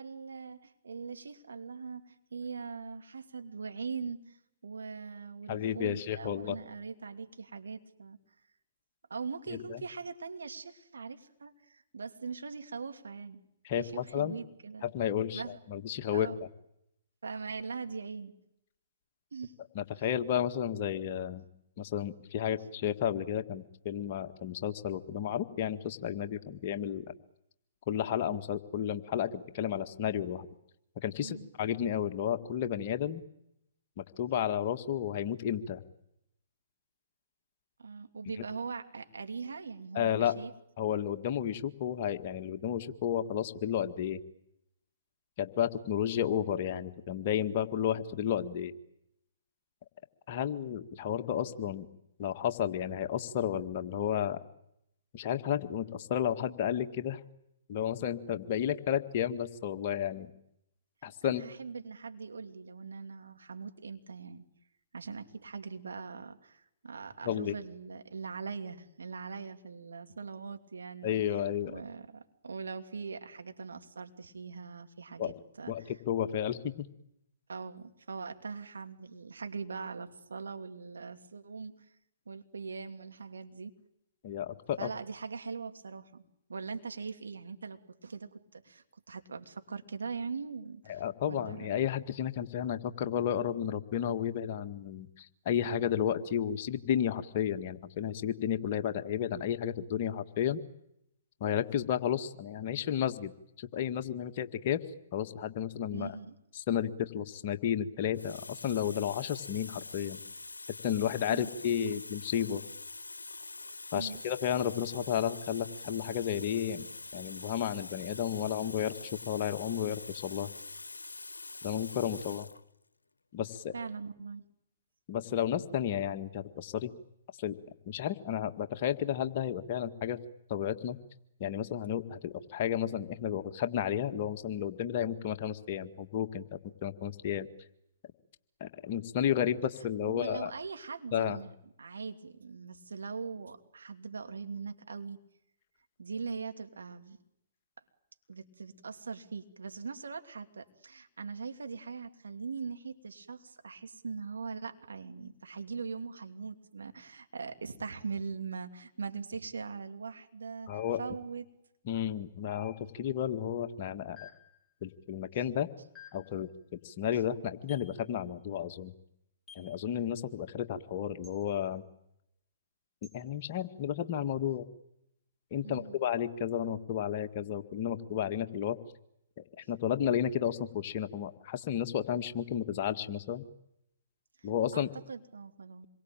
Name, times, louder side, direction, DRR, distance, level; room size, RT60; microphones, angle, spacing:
voice 1, 0.0-4.4 4.6-8.2 9.1-13.4 13.8-14.9 15.3-15.6 16.1-16.4 17.2-18.3 19.3-19.5 20.0-20.1 31.2-31.5 37.8-40.5 61.2-64.4 64.9-71.2 71.6-75.9 77.5-81.9 82.3-83.7 84.8-86.2 86.5-91.7 105.9-106.4 111.3-111.5 113.9-114.2 123.7-124.4 140.1-141.5 141.8-145.2 146.0-147.2 148.3-161.4 175.6-176.0 184.4-185.9, right 5 dB, 75° right, 7 dB, 2.9 m, -41 dB
voice 2, 5.5-6.6 9.5-9.8 13.6-14.4 14.8-16.3 19.8-21.4 21.8-27.1 27.9-30.5 31.0-33.2 34.0-35.8 40.0-40.4 40.8-44.2 45.4-48.7 50.3-51.9 52.2-54.4 55.1-57.2 57.7-60.3 61.0-61.4 67.3-67.5 71.0-71.8 75.2-75.3 75.7-76.9 84.2-84.9 90.9-100.6 101.4-103.3 103.6-104.8 105.1-106.2 106.5-110.2 110.8-112.6 113.9-116.9 117.1-119.0 119.3-120.5 121.6-122.5 123.3-123.7 125.1-126.9 127.4-127.6 127.9-130.2 130.5-131.0 131.4-136.5 136.8-137.5 138.6-140.5 141.1-141.4 160.7-161.0 161.9-164.2 164.8-165.7 166.1-168.9 169.6-171.8 173.1-174.7 175.5-178.8 179.7-183.4 184.4-184.9, left 9 dB, 45° left, 7 dB, 1.8 m, -32 dB
Water tap faucet, 107.3-107.6 108.1-122.6 123.5-123.7, left 3 dB, 85° left, 1.1 m, -45 dB
sound 1, 160.7-161.4 162.5-163.2 164.2-164.6 165.9-166.4 167.7-168.0 169.5-169.8 171.2-171.4 173.0-173.2, left 8 dB, 15° left, 2.5 m, -53 dB
27.5 x 23.0 x 9.0 m, 0.79 s
figure-of-eight pair, 125°, 0 cm